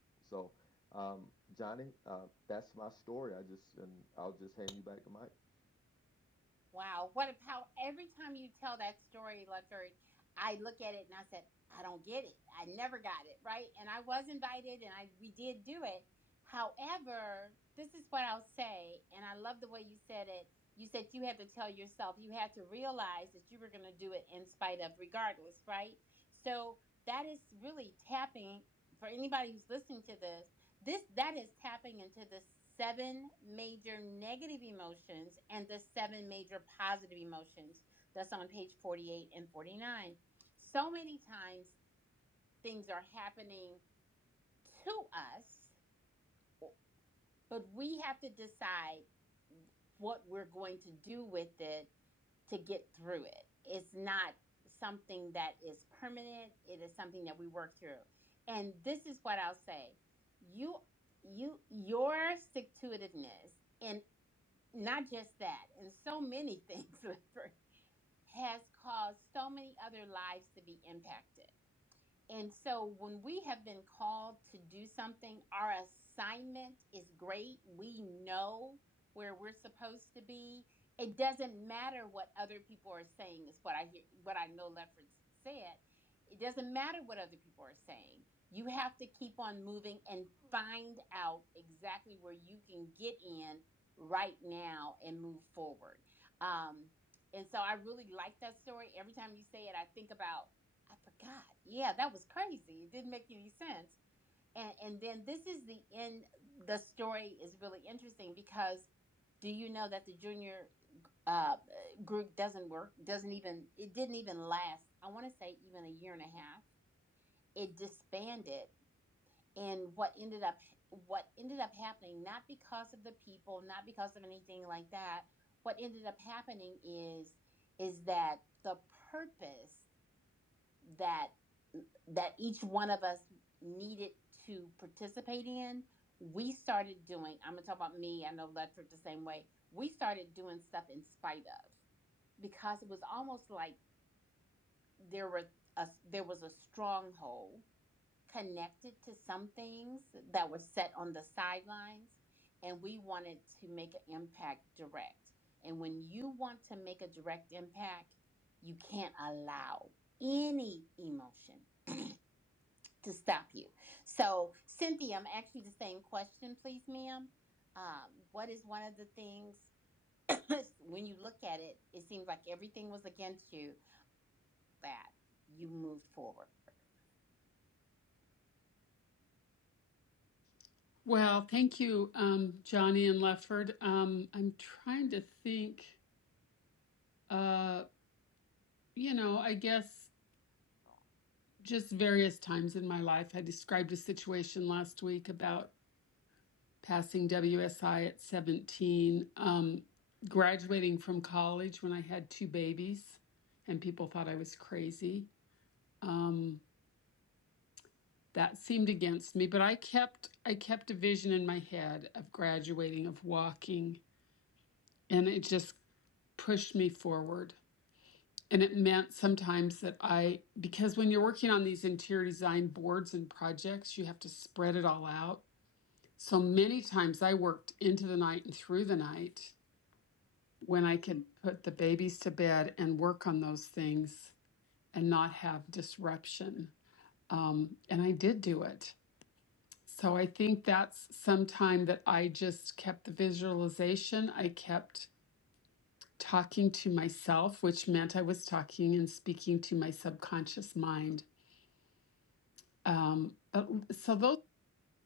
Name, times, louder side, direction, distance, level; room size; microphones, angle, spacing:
voice 1, 0.9-1.3 1.6-5.3, left 1 dB, 15° left, 1.0 m, -48 dB
voice 2, 6.7-9.9 10.4-11.4 11.7-16.0 16.5-20.4 20.8-25.9 26.3-26.7 27.1-28.6 29.0-30.4 30.8-32.4 32.8-37.8 38.1-40.1 40.6-41.7 42.6-43.8 44.6-45.4 46.6-46.7 47.5-49.0 49.5-49.7 50.0-51.9 52.5-54.3 54.8-58.0 58.5-59.9 60.4-60.8 61.2-63.5 63.8-64.0 64.7-67.8 68.3-71.5 72.3-75.9 76.2-78.8 79.1-80.6 81.0-85.1 85.4-85.8 86.3-88.2 88.5-93.6 94.0-96.9 97.3-100.5 101.2-103.9 104.5-108.8 109.4-116.6 117.6-118.7 119.6-125.2 125.6-127.3 127.8-128.4 128.6-129.7 130.8-131.3 131.7-135.9 136.2-139.4 139.7-141.6 142.4-143.7 145.0-145.5 145.8-147.6 148.3-152.1 152.6-155.1 155.6-158.0 158.6-159.9 160.2-162.2 163.0-167.3 167.7-169.5 170.3-174.0 174.8-175.1 175.5-176.5, right 1 dB, 5° right, 1.3 m, -45 dB
voice 3, 181.1-185.9 187.3-187.9 189.0-189.9 191.6-195.7 196.8-199.8 200.2-203.0 203.7-205.3 206.0-206.6 208.3-210.1 210.4-214.0 215.1-215.7 216.4-217.5 218.5-225.4 226.2-229.5 230.7-234.3 234.9-236.7 237.3-238.9 240.0-245.1 246.2-251.2 252.8-254.4, left 7 dB, 50° left, 0.4 m, -34 dB
8.2 x 4.4 x 6.5 m
wide cardioid pair, 80°, 31 cm